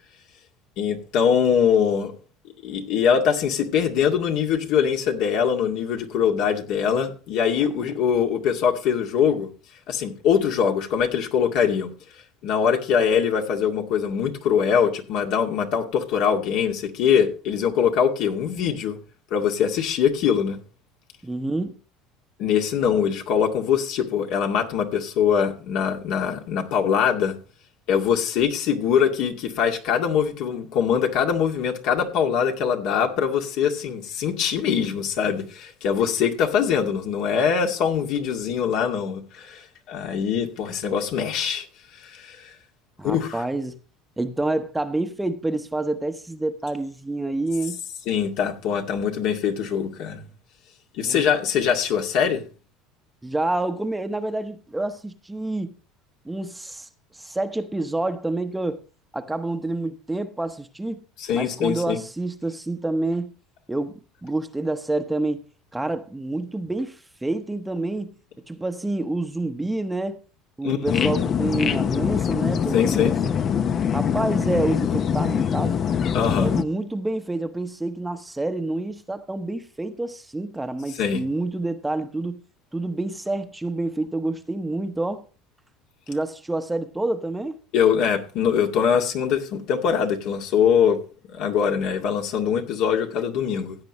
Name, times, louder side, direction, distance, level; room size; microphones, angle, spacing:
voice 1, 0.8-2.1 2.6-9.5 9.9-11.9 12.4-19.0 19.3-20.6 22.4-27.4 27.9-41.7 42.0-42.5 43.0-43.4 48.1-50.2 51.0-52.4 61.2-62.0 70.6-71.1 72.7-73.1 76.1-76.5 81.0-81.2 87.7-91.0 91.3-93.7, left 7 dB, 65° left, 2.1 m, -23 dB
voice 2, 21.2-21.8 43.0-43.8 44.2-47.8 48.7-48.8 51.1-51.2 53.2-55.7 56.2-58.8 59.1-61.0 61.3-63.3 63.7-65.4 65.7-68.1 68.5-70.2 70.6-73.1 73.9-75.8 76.4-82.4 82.7-85.2 86.1-87.6, right 2 dB, 10° right, 0.9 m, -28 dB
sound 1, 70.9-76.6, left 8 dB, 40° left, 0.8 m, -23 dB
16.0 x 9.1 x 3.1 m
supercardioid pair, 110°, 0 cm